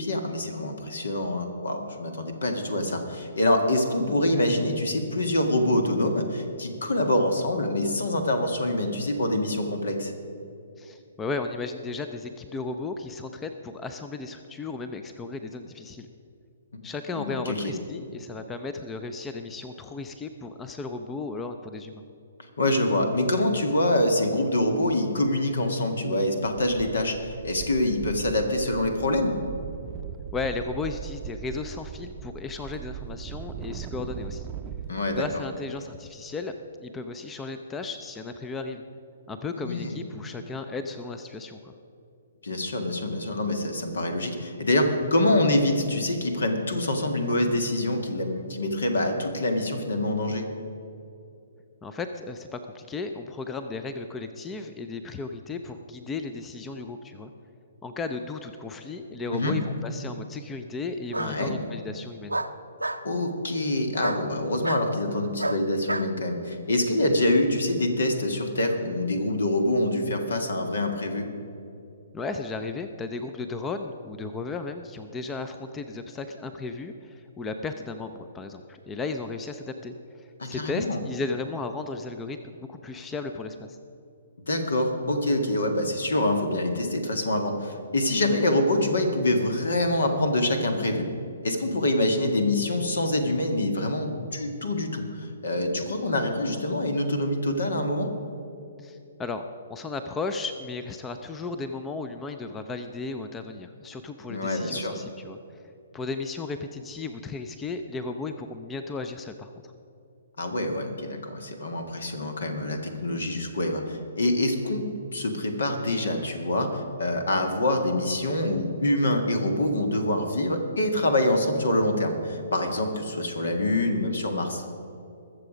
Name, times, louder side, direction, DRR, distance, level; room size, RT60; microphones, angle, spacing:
voice 1, 0.0-10.1 17.1-17.7 22.6-29.4 34.9-35.2 39.6-40.0 42.4-50.5 59.3-59.6 61.2-61.5 63.0-71.3 80.4-81.0 84.5-91.1 91.4-98.1 104.3-105.0 110.4-124.6, left 1 dB, 70° left, 5 dB, 1.8 m, -25 dB
voice 2, 10.8-16.1 16.8-22.0 30.3-34.5 35.1-36.5 36.8-38.8 39.3-41.7 51.8-57.3 57.8-62.4 72.1-83.8 98.8-99.4 99.7-109.7, left 3 dB, 15° left, 7 dB, 0.6 m, -35 dB
sound 1, 26.1-26.2 26.4-34.9, right 8 dB, 25° right, 0.7 m, -39 dB
Bark, 59.0-59.6 61.1-61.3 62.3-63.0 64.0-64.2 64.6-64.9 65.4-66.1, right 2 dB, 90° right, 0.6 m, -30 dB
21.5 x 7.2 x 5.1 m, 2.7 s
figure-of-eight pair, 125°, 0 cm